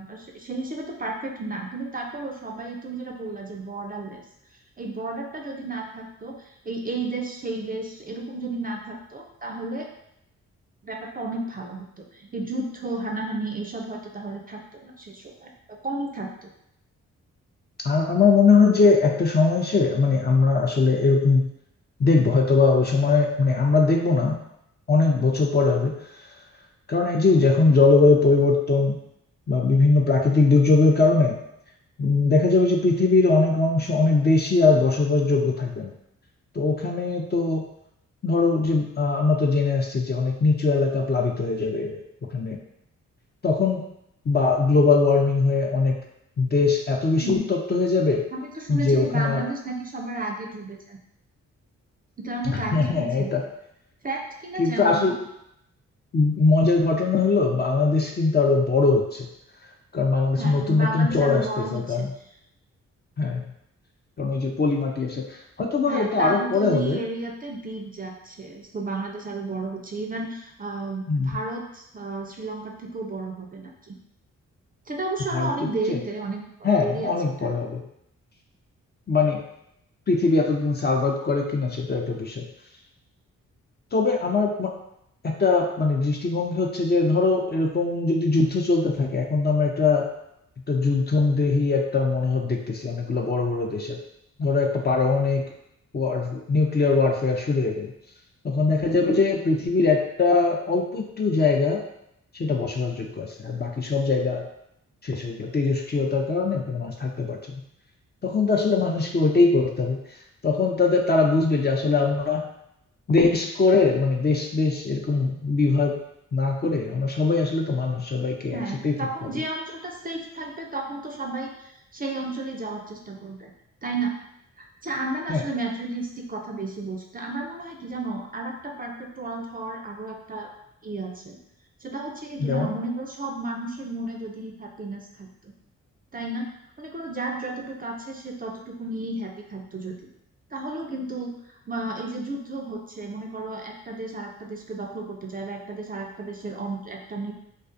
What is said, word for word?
তো সে সে হিসেবে তো পারফেক্ট না, কিন্তু তারপরও সবাই, তুমি যেটা বললা যে বর্ডারলেস, এই বর্ডারটা যদি না থাকতো, এই এই দেশ সেই দেশ এরকম যদি না থাকতো, তাহলে ব্যাপারটা অনেক ভালো হতো। এই যুদ্ধ হানাহানি এইসব হয়তো তাহলে থাকতো না, সে সময় কম থাকতো। আর আমার মনে হয় যে একটা সময় এসে মানে আমরা আসলে এরকম দেখবো হয়তো, বা ওই সময় মানে আমরা দেখবো না, অনেক বছর পরে হবে। কারণ এই যে যখন জলবায়ু পরিবর্তন বা বিভিন্ন প্রাকৃতিক দুর্যোগের কারণে দেখা যাবে যে পৃথিবীর অনেক অংশ, অনেক দেশই আর বসবাসযোগ্য থাকবে না। তো ওখানে তো ধরো যে আমরা তো জেনে আসছি যে অনেক নিচু এলাকা প্লাবিত হয়ে যাবে ওখানে তখন, বা গ্লোবাল ওয়ার্মিং হয়ে অনেক দেশ এত বেশি উত্তপ্ত হয়ে যাবে যে ওখানে বাংলাদেশ নাকি সবার আগে ডুবে যায়। এটা অনেক আগে, এটা ফ্যাক্ট কিনা জানি না। আসলে মজার ঘটনা হলো বাংলাদেশ কিন্তু আরো বড় হচ্ছে, কারণ বাংলাদেশে নতুন নতুন চর আসতেছে। কারণ হ্যাঁ, কারণ ওই যে পলিমাটি এসে হয়তো বা এটা আরো পরে হবে, এরিয়াতে দ্বীপ যাচ্ছে, তো বাংলাদেশ আরো বড় হচ্ছে। ইভেন ভারত শ্রীলঙ্কার থেকেও বড় হবে নাকি, সেটা অবশ্য অনেক দেরিতে, অনেক হ্যাঁ অনেক পরে হবে। মানে পৃথিবী এতদিন সার্ভাইভ করে কিনা সেটা একটা বিষয়। তবে আমার একটা মানে দৃষ্টিভঙ্গি হচ্ছে যে ধরো এরকম যদি যুদ্ধ চলতে থাকে, এখন তো আমরা একটা একটা যুদ্ধদেহী একটা মনোভাব দেখতেছি অনেকগুলো বড় বড় দেশের। ধরো একটা পারমাণবিক ওয়ার, নিউক্লিয়ার ওয়ারফেয়ার শুরু হয়ে গেল, তখন দেখা যাবে যে পৃথিবীর একটা অল্প একটু জায়গা সেটা বসবাসযোগ্য আছে, আর বাকি সব জায়গা শেষ হয়ে গেল তেজস্ক্রিয়তার কারণে, কোনো মানুষ থাকতে পারছে না। তখন তো আসলে মানুষকে ওইটাই করতে হবে। তখন তাদের তারা বুঝবে যে আসলে আমরা দেশ করে মানে দেশ দেশ এরকম বিভাগ না করে আমরা সবাই আসলে তো মানুষ, সবাইকে একসাথেই থাকতে তখন হবে। যে অঞ্চলটা সেফ থাকবে তখন তো সবাই সেই অঞ্চলে যাওয়ার চেষ্টা করবে, তাই না? আচ্ছা, আমরা না হ্যাঁ আসলে ম্যাটেরিয়ালিস্টিক কথা বেশি বলছি। তা আমার মনে হয় কি জানো, আর একটা পারফেক্ট ওয়ার্ল্ড হওয়ার আরো একটা ই আছে, সেটা হচ্ছে কি যেমন মনে করো সব মানুষের মনে যদি হ্যাপিনেস থাকতো, তাই না? মনে করো যার যতটুকু আছে সে ততটুকু নিয়েই হ্যাপি থাকতো যদি, তাহলেও কিন্তু আহ, এই যে যুদ্ধ হচ্ছে, মনে করো একটা দেশ আর একটা দেশকে দখল করতে চায়, বা একটা দেশ আর একটা দেশের অন- একটা নি-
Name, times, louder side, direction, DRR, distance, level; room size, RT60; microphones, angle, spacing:
voice 1, 0.0-4.2 4.8-9.9 10.8-16.5 47.2-47.5 48.3-51.0 52.2-53.3 54.0-55.1 60.4-62.1 65.8-74.0 74.9-77.1 77.4-77.5 118.5-123.5 123.8-124.2 124.6-130.5 130.8-131.4 131.8-135.5 136.1-136.5 136.8-140.0 140.5-147.3, right 2 dB, 25° right, 1 dB, 0.4 m, -33 dB
voice 2, 17.8-21.5 22.0-24.4 24.9-26.0 26.9-29.0 29.5-31.4 32.0-35.9 36.5-37.7 38.2-42.0 42.3-42.6 43.4-43.8 44.3-45.9 46.4-48.2 48.7-49.4 52.4-53.4 54.6-55.1 56.1-59.3 59.9-62.1 63.2-63.4 64.2-67.0 71.1-71.3 75.3-76.0 76.6-77.8 79.1-79.4 80.1-82.5 83.9-84.8 85.2-90.1 90.7-94.0 94.4-95.4 95.9-97.9 98.4-101.8 102.3-104.5 105.0-107.6 108.2-110.0 110.4-112.4 113.1-116.0 116.3-118.9 119.2-119.3 125.3-125.4 132.4-132.7, left 3 dB, 30° left, 1 dB, 0.4 m, -21 dB
2.3 x 2.3 x 2.5 m, 0.77 s
supercardioid pair, 45°, 33 cm